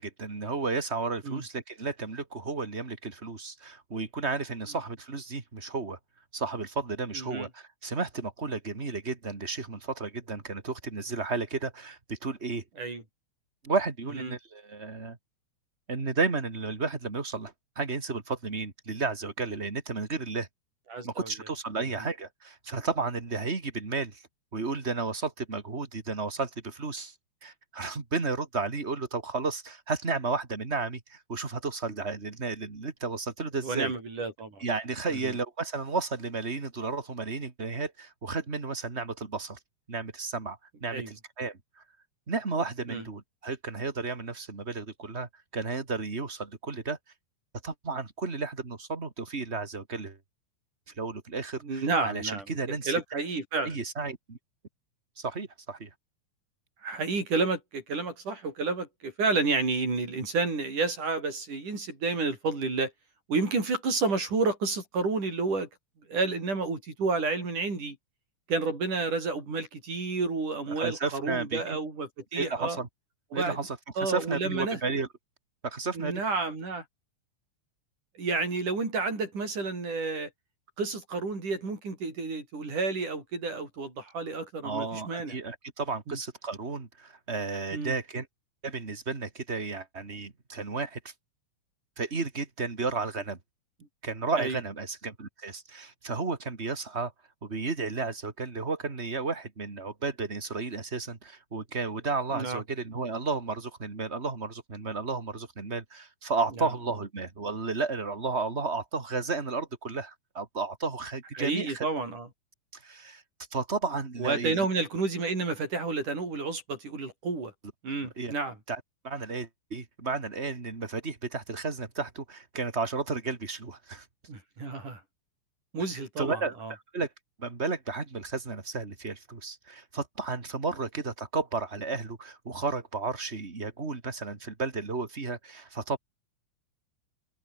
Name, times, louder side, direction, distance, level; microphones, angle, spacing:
voice 1, 0.0-6.0 6.3-12.6 13.6-15.2 15.9-20.5 21.0-24.2 24.5-27.1 27.4-33.9 34.6-39.6 39.9-41.6 42.3-47.0 47.6-50.2 51.0-52.9 53.6-54.4 55.2-55.9 70.7-71.8 72.3-72.9 73.3-75.1 75.6-76.2 84.6-88.3 88.6-91.1 92.0-93.4 94.0-97.1 97.4-111.9 112.7-113.2 113.5-114.7 118.2-118.3 118.7-124.1 126.2-127.1 127.4-136.0, right 4 dB, 20° right, 2.4 m, -33 dB
voice 2, 7.1-7.5 12.8-13.0 14.2-14.3 20.9-21.3 33.6-34.7 35.1-35.3 40.9-41.1 42.9-43.0 51.6-53.7 56.8-62.9 63.3-65.7 66.1-68.0 68.5-72.8 73.3-73.6 74.0-74.8 75.9-76.8 78.2-80.3 80.8-85.3 86.1-86.2 87.7-87.9 94.4-94.6 102.3-102.6 106.6-106.7 111.4-112.3 114.2-117.5 117.8-118.6 124.3-125.0 125.7-126.7, right 3 dB, 85° right, 8.9 m, -30 dB
omnidirectional pair, 3.5 m